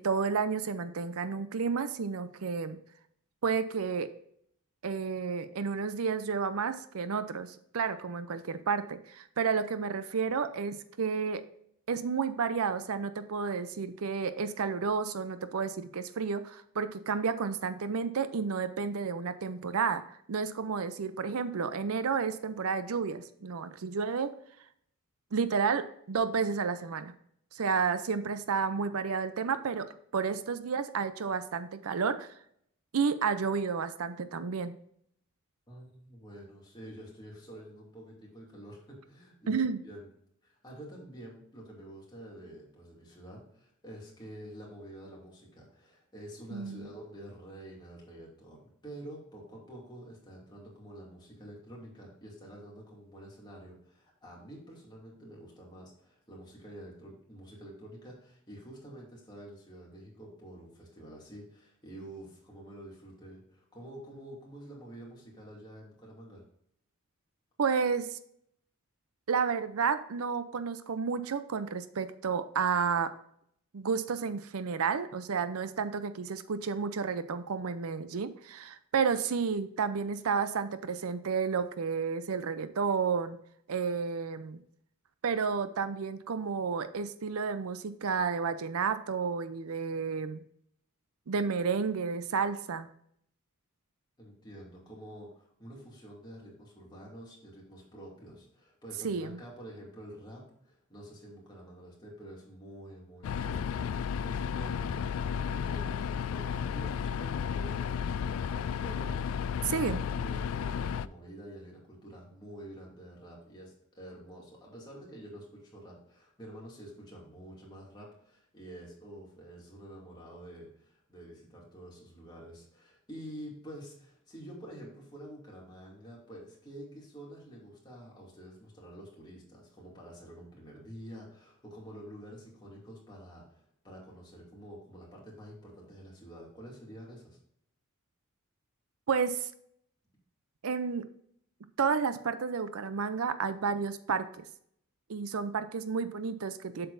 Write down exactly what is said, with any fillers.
todo el año se mantenga en un clima, sino que puede que eh, en unos días llueva más que en otros, claro, como en cualquier parte. Pero a lo que me refiero es que es muy variado, o sea, no te puedo decir que es caluroso, no te puedo decir que es frío, porque cambia constantemente y no depende de una temporada. No es como decir, por ejemplo, enero es temporada de lluvias. No, aquí llueve literal dos veces a la semana. O sea, siempre está muy variado el tema, pero por estos días ha hecho bastante calor y ha llovido bastante también. Ah, bueno, sí, ya estoy sabiendo un poquitico el calor. Lo entiendo. Algo también, lo que me gusta de, pues, de mi ciudad es que es la movida de la música. Es una ciudad Mm. donde reina el reggaetón, pero poco a poco está entrando como la música electrónica y está ganando como un buen escenario. A mí personalmente me gusta más la música, y electro- música electrónica y justamente estaba en Ciudad de México por un festival así y uff, cómo me lo disfruté. ¿Cómo, cómo, cómo es la movida musical allá en Bucaramanga? Pues la verdad no conozco mucho con respecto a gustos en general, o sea, no es tanto que aquí se escuche mucho reggaetón como en Medellín, pero sí, también está bastante presente lo que es el reggaetón, em, pero también como estilo de música de vallenato y de, de merengue, de salsa. Entiendo, como una fusión de ritmos urbanos y ritmos propios. Pues también Sí. acá, por ejemplo, el rap, no sé si en Bucaramanga lo esté, pero es muy, muy fuerte. Es muy, muy fuerte la música colombiana, la música rap colombiana. Sí. Y hay una movida y hay una cultura muy grande de rap y es hermoso. A pesar de que yo no escucho rap, mi hermano sí escucha mucho más rap y es, uf, es un enamorado de, de visitar todos esos lugares. Y pues, si yo, por ejemplo, fuera a Bucaramanga, pues, ¿qué, qué zonas le gusta a ustedes mostrar a los turistas? Como para hacerlo en un primer día o como los lugares icónicos para, para conocer como, como las partes más importantes de la ciudad. ¿Cuáles serían esas? Pues en todas las partes de Bucaramanga hay varios parques y son parques muy bonitos que tienen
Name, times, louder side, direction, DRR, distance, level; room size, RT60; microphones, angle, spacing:
voice 1, 0.0-2.8 3.4-4.1 4.8-11.4 11.9-24.3 25.3-27.1 27.5-29.9 30.1-32.3 32.9-34.7 39.5-39.8 46.5-46.9 67.6-68.2 69.3-73.1 73.7-83.4 83.7-84.6 85.2-90.4 91.3-92.9 99.0-99.4 109.7-110.0 139.1-139.5 140.6-141.0 141.8-144.4 145.1-146.9, right 5 dB, 75° right, 12 dB, 0.5 m, -31 dB
voice 2, 35.7-39.6 39.8-40.1 40.4-66.4 94.2-137.4, right 1 dB, 20° left, -3 dB, 2.5 m, -48 dB
sound 1, 103.2-111.1, left 7 dB, 70° left, 0.3 m, -33 dB
7.8 x 6.7 x 2.6 m, 0.69 s
head